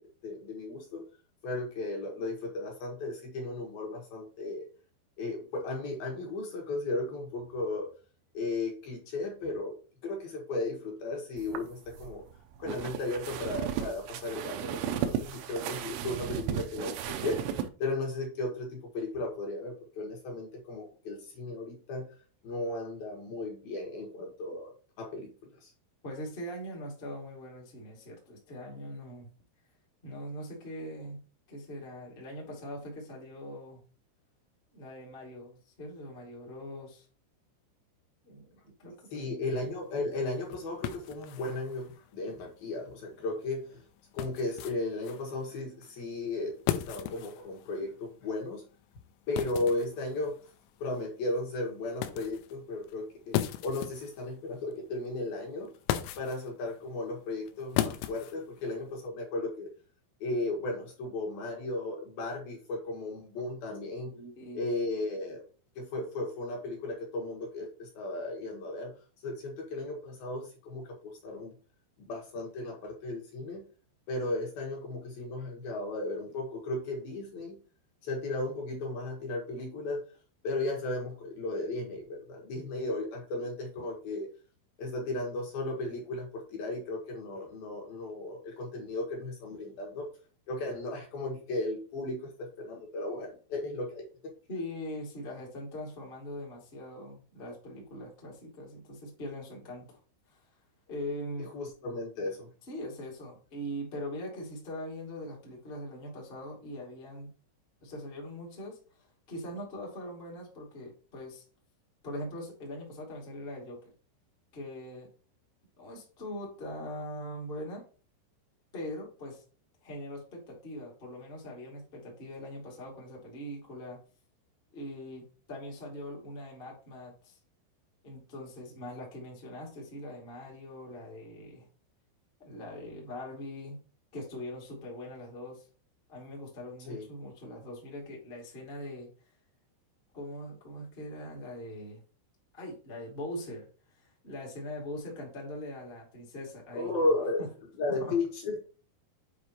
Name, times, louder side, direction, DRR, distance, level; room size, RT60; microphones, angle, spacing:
voice 1, 0.2-1.0 1.4-4.6 5.2-7.9 8.3-9.7 10.0-12.2 12.6-17.0 17.2-17.4 17.8-22.1 22.4-24.7 25.0-25.7 39.1-43.8 44.1-48.6 49.3-50.3 50.8-55.7 56.2-59.7 60.2-64.1 64.5-65.4 65.8-68.9 69.2-71.5 72.1-73.6 74.1-77.6 78.0-80.0 80.4-84.3 84.8-90.1 90.5-94.0 101.4-102.5 136.9-137.1 146.7-147.4 147.8-148.6, left 2 dB, 60° left, 0 dB, 2.7 m, -35 dB
sound 1, 11.4-17.7, right 9 dB, 85° right, 2.5 m, -35 dB
voice 2, 26.0-29.3 30.0-31.2 31.5-33.8 34.7-37.0 38.2-38.5 38.8-39.3 64.0-64.6 94.5-100.0 100.3-100.4 100.9-101.5 102.7-107.3 107.8-111.4 112.0-113.8 114.5-115.1 115.8-117.8 118.7-119.4 119.8-124.0 124.7-127.4 128.0-131.6 132.4-133.8 134.1-135.7 136.1-139.1 140.1-142.0 142.5-143.7 144.2-147.0 148.0-148.1, left 1 dB, 35° left, -2 dB, 0.8 m, -41 dB
sound 2, 39.5-59.1, left 12 dB, 85° left, 3.2 m, -39 dB
8.4 x 4.8 x 3.0 m, 0.38 s
omnidirectional pair, 5.8 m